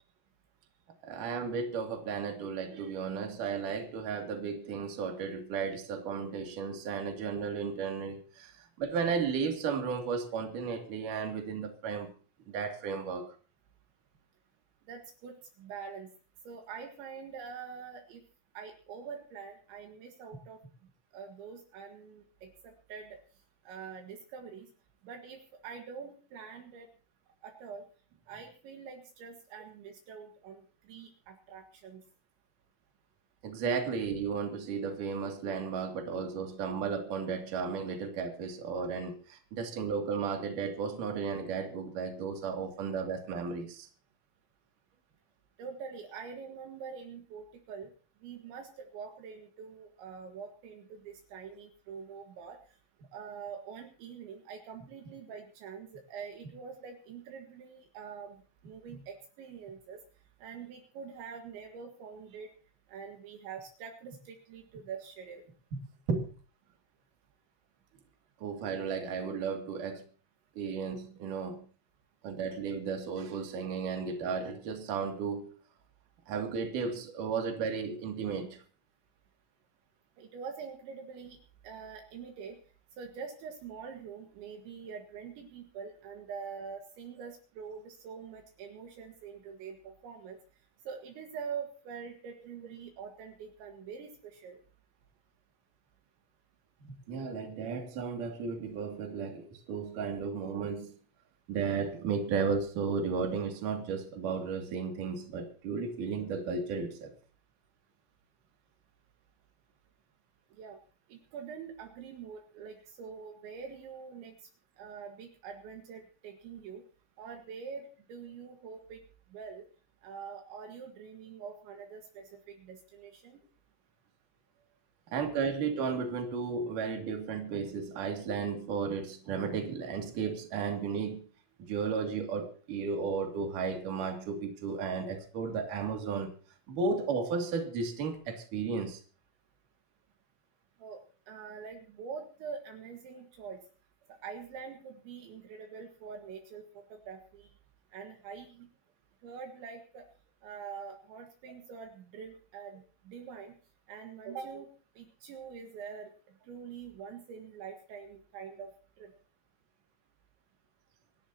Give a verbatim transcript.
I am bit of a planner too, like to be honest. I like to have the big things sorted, flights, accommodations, and a general itinerary. But when I leave some room for spontaneity and within the frame that framework. That's good balance. So I find uh, if I overplan, I miss out of uh, those unaccepted uh, discoveries. But if I don't plan that at all, I feel like stressed and missed out on key attractions. Exactly, you want to see the famous landmark, but also stumble upon that charming little cafes or an interesting local market that was not in any guidebook. Like those are often the best memories. Totally. I remember in Portugal, we must walked into uh, walked into this tiny promo bar uh, one evening. I completely by chance. Uh, it was like incredibly um, moving experiences, and we could have never found it, and we have stuck strictly to the schedule. Oh, I know, like I would love to experience, you know, that live the soulful singing and guitar. It just sound to have creatives. Was it very intimate? It was incredibly uh, imitate. So just a small room, maybe uh, twenty people, and the singers poured so much emotions into their performance. So it is a felt truly authentic and very special. Yeah, like that sound absolutely perfect. Like it's those kind of moments that make travel so rewarding. It's not just about uh, seeing things, but truly feeling the culture itself. Yeah, it couldn't agree more. Like so, where you next uh, big adventure taking you, or where do you hope it will? Uh, are you dreaming of another specific destination? I'm currently torn between two very different places: Iceland for its dramatic landscapes and unique geology, or Peru, or to hike Machu Picchu and explore the Amazon. Both offer such distinct experience. Oh, uh, like both the amazing choice. So Iceland could be incredible for nature photography, and I heard like uh, hot springs are dri- uh, divine, and Machu Picchu is a truly once in lifetime kind of trip.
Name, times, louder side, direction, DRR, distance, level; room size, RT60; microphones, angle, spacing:
voice 1, 1.0-12.1 12.5-13.3 33.4-43.9 58.9-59.0 65.7-65.8 66.1-66.3 68.4-70.0 70.6-71.6 72.2-75.5 76.3-78.6 96.8-101.0 101.5-107.1 125.1-131.2 131.6-136.3 136.7-139.0, right 5 dB, 45° right, 3 dB, 3.6 m, -34 dB
voice 2, 14.9-16.1 16.5-18.2 18.6-20.6 21.1-23.2 23.7-24.7 25.0-26.9 27.4-27.9 28.3-32.0 45.6-47.9 48.2-52.6 53.1-58.4 58.6-60.0 60.4-62.5 62.9-65.4 80.2-81.4 81.6-82.6 83.0-90.4 90.9-94.6 110.6-110.8 111.1-114.3 114.8-116.8 117.2-119.0 119.3-119.6 120.0-123.4 140.8-143.6 144.2-147.5 147.9-148.7 149.2-150.0 150.4-153.6 153.9-154.7 155.0-156.1 156.5-158.7 159.0-159.1, right 6 dB, 70° right, 4 dB, 3.8 m, -45 dB
27.5 x 12.0 x 2.9 m, 0.38 s
omnidirectional pair, 5.8 m